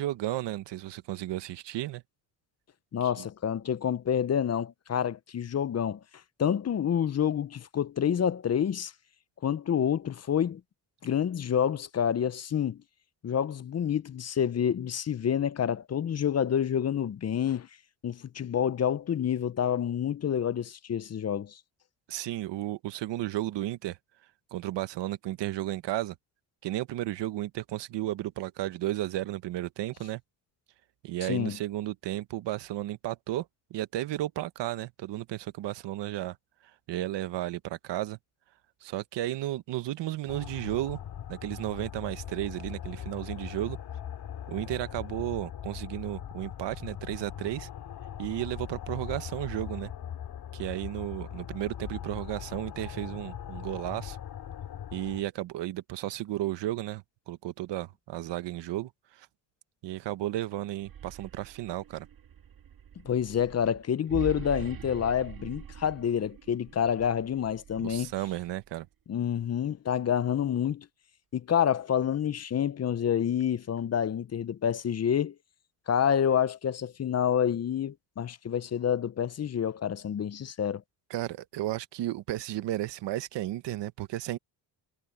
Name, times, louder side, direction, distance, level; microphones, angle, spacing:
voice 1, 0.0-2.0 3.0-3.3 22.1-24.0 24.5-26.2 26.6-30.2 31.0-36.4 36.9-38.2 38.8-41.0 41.3-43.8 44.5-47.7 48.2-49.9 50.5-54.2 54.9-59.3 59.8-62.1 67.8-68.9 81.1-84.4, right 14 dB, 80° right, 1.2 m, -33 dB
voice 2, 2.9-6.0 6.4-8.9 9.4-10.6 11.0-12.8 13.2-17.7 18.0-21.6 31.2-31.6 63.0-68.1 69.1-70.9 71.3-75.3 75.9-80.8, left 8 dB, 40° left, 0.7 m, -28 dB
sound 1, 40.3-55.2, left 9 dB, 60° left, 3.0 m, -40 dB
sound 2, 60.7-68.8, right 9 dB, 55° right, 2.0 m, -44 dB
cardioid pair, 105°, 42 cm